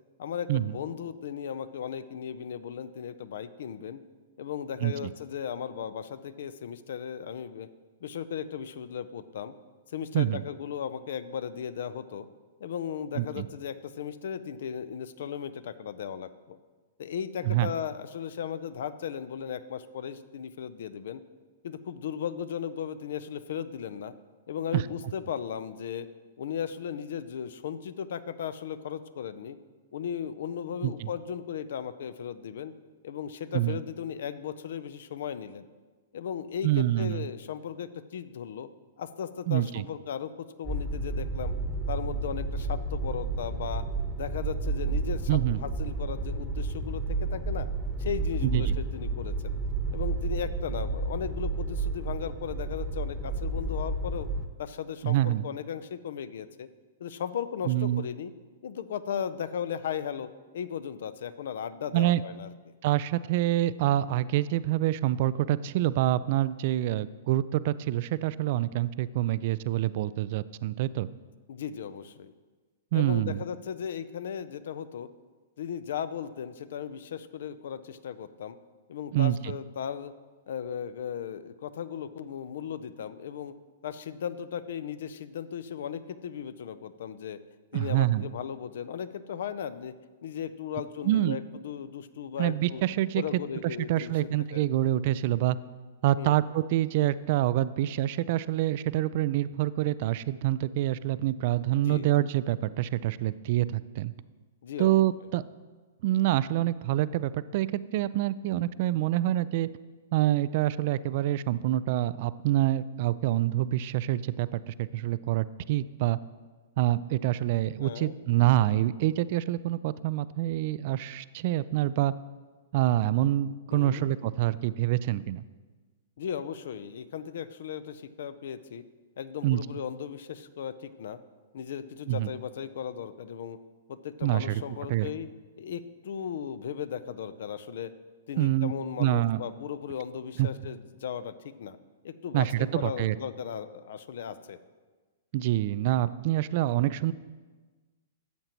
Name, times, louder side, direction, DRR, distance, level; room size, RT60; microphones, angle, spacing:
voice 1, 0.2-4.0 4.4-7.7 8.0-9.5 9.9-12.3 12.6-16.6 17.0-21.2 21.6-24.1 24.5-26.1 26.4-29.6 29.9-32.7 33.0-35.6 36.1-38.7 39.0-41.5 41.9-43.8 44.2-47.7 48.0-49.6 49.9-54.3 54.6-56.7 57.0-58.3 58.6-62.7 71.5-72.3 72.9-75.1 75.6-78.6 78.9-80.1 80.5-83.5 83.8-87.4 87.7-89.9 90.2-92.8 93.2-94.6 96.2-96.4 101.8-102.1 104.6-105.0 117.8-118.2 123.7-124.1 126.2-128.8 129.2-131.2 131.5-133.6 133.9-135.3 135.6-137.9 138.3-141.8 142.0-144.6, left 8 dB, 60° left, 13 dB, 0.5 m, -36 dB
voice 2, 13.2-13.5 17.4-17.7 24.7-24.8 30.8-31.1 33.5-33.8 36.6-37.2 39.5-39.8 45.3-45.6 48.4-48.7 55.0-55.4 57.7-58.0 61.9-62.2 62.8-71.1 72.9-73.4 79.1-79.5 87.7-88.2 91.0-91.4 92.4-93.2 93.6-95.6 96.0-104.1 104.8-105.4 106.0-107.7 107.9-109.7 110.1-116.2 116.8-122.1 122.7-125.4 129.4-129.6 132.1-132.3 134.2-134.6 134.9-135.1 138.4-138.7 139.0-139.4 140.4-140.5 142.3-143.2 145.3-147.1, right 14 dB, 50° right, 16 dB, 0.3 m, -26 dB
sound 1, 40.6-54.5, right 3 dB, 10° right, 1.0 m, -31 dB
12.5 x 7.7 x 3.0 m, 1.3 s
figure-of-eight pair, 110°, 0 cm